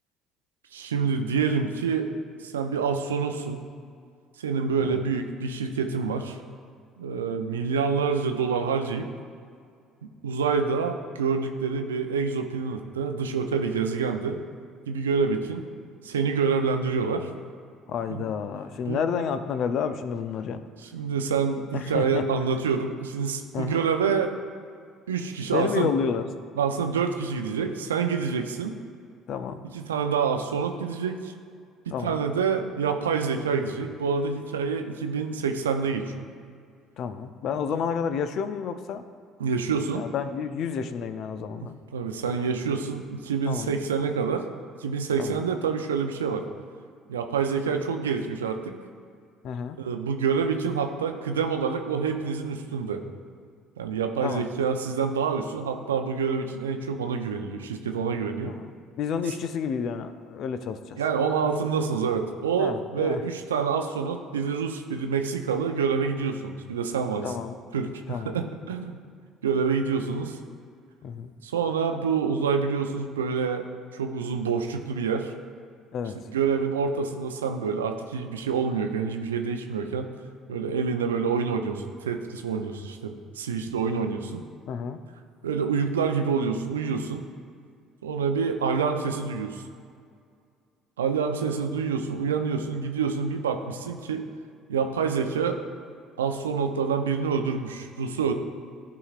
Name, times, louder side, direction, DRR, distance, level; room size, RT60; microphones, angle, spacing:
voice 1, 0.7-2.1 2.4-3.6 4.4-6.4 7.0-9.1 10.0-14.4 14.9-15.6 16.0-17.3 18.1-18.2 18.9-19.0 20.8-24.3 25.1-25.9 26.6-28.8 29.7-31.3 31.9-36.2 39.4-40.1 41.6-44.4 44.8-46.4 47.1-48.7 49.8-53.0 53.8-58.5 61.0-67.3 67.7-69.0 69.4-70.4 71.4-73.7 73.9-75.3 76.3-80.1 80.5-84.4 85.4-87.2 88.0-89.6 91.0-94.2 94.7-95.6 96.2-98.3, right 5 dB, 90° right, 6 dB, 0.5 m, -27 dB
voice 2, 17.9-20.6 21.7-22.2 23.5-23.8 25.5-26.2 29.3-29.6 31.9-32.2 37.0-39.0 40.0-41.8 43.5-43.8 45.2-45.4 49.4-49.8 54.2-54.4 58.4-58.7 59.0-61.0 62.6-63.2 67.2-67.6 68.1-68.4 71.0-71.3 75.9-76.2 84.7-85.0, left 7 dB, 60° left, 10 dB, 0.5 m, -30 dB
13.5 x 4.9 x 2.5 m, 2.2 s
hypercardioid pair, 60°, 0 cm